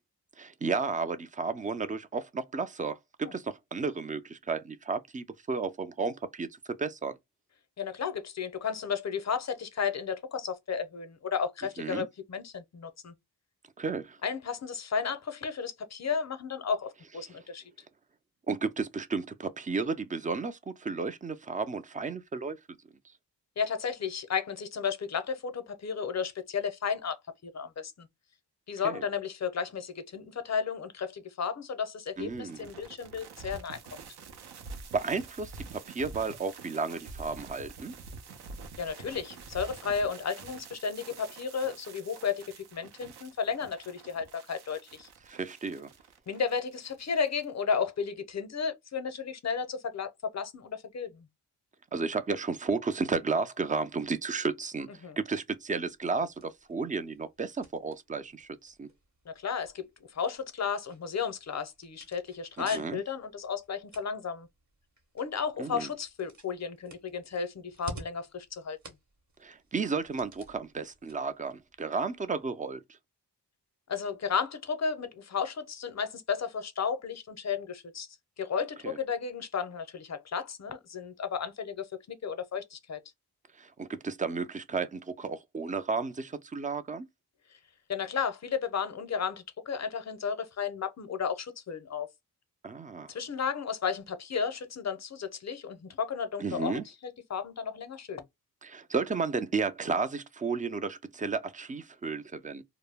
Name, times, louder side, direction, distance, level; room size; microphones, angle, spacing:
voice 1, 0.4-6.5 6.8-7.2 11.8-12.1 13.8-14.2 18.5-22.6 28.8-29.0 32.2-32.7 34.9-37.9 45.3-45.9 51.9-54.9 55.2-58.9 62.6-63.0 65.6-65.9 69.4-72.8 78.8-79.0 83.6-87.1 92.6-93.1 96.4-96.8 98.6-102.6, right 4 dB, 20° right, 0.3 m, -33 dB
voice 2, 7.8-13.1 14.2-17.6 23.6-28.1 28.7-34.0 38.8-42.4 42.7-45.1 46.3-51.3 55.0-55.2 59.3-59.9 60.1-64.5 65.1-68.9 73.9-78.1 78.4-83.0 87.9-92.1 93.1-98.3, left 6 dB, 40° left, 0.6 m, -33 dB
sound 1, 32.2-47.4, right 4 dB, 75° right, 0.6 m, -47 dB
sound 2, 55.5-72.5, right 3 dB, 45° right, 0.9 m, -53 dB
2.2 x 2.0 x 3.3 m
cardioid pair, 70°, 40 cm